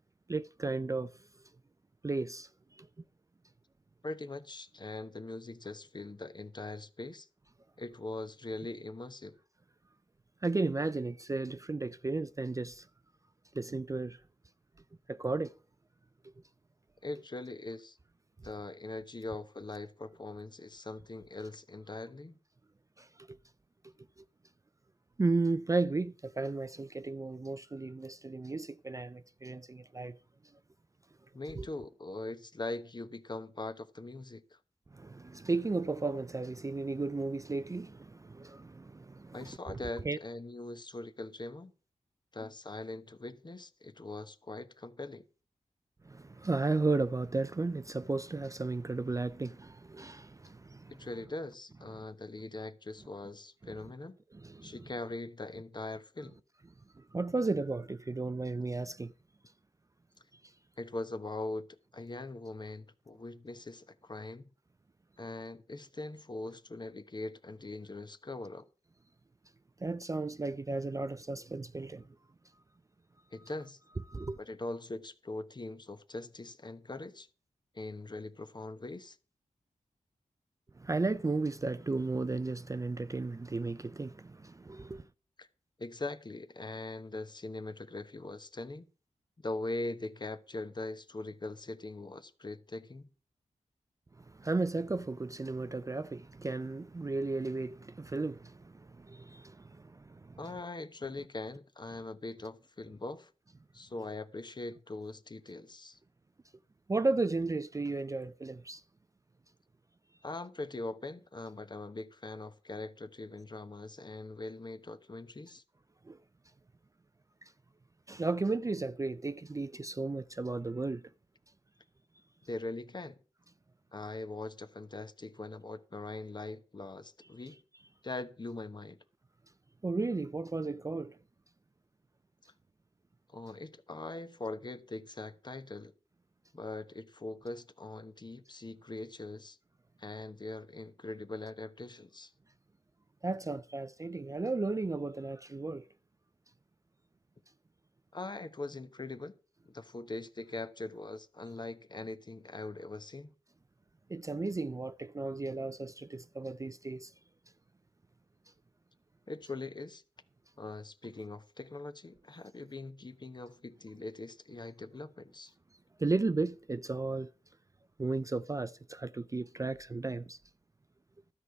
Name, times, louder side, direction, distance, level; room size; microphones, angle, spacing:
voice 1, 0.3-1.2 2.0-2.9 10.4-12.9 13.5-14.2 15.1-15.6 23.0-23.4 23.8-24.2 25.2-30.2 31.6-31.7 34.9-40.2 46.0-51.1 54.4-54.8 57.0-59.1 60.4-60.5 69.8-72.1 74.1-74.4 80.8-85.1 94.2-100.4 106.9-108.8 116.0-116.2 117.4-117.5 118.1-121.1 129.8-131.2 143.2-145.9 154.1-157.1 166.0-167.3 168.0-170.4, right 3 dB, 25° right, 0.4 m, -34 dB
voice 2, 4.0-7.3 7.8-9.4 17.0-18.0 18.4-22.4 31.3-34.6 39.3-41.7 42.3-45.2 50.9-54.2 54.6-56.4 60.8-64.5 65.2-68.7 73.3-73.8 74.4-77.3 77.7-79.2 85.4-85.5 85.8-88.9 89.4-93.1 100.4-103.3 103.7-106.0 110.2-115.6 122.5-123.2 123.9-127.6 128.0-129.0 133.3-135.9 136.5-139.6 140.0-142.3 148.1-149.3 149.6-153.3 159.3-160.0 160.6-165.5, left 2 dB, 35° left, 1.0 m, -42 dB
12.5 x 4.8 x 8.1 m
cardioid pair, 65°, 13 cm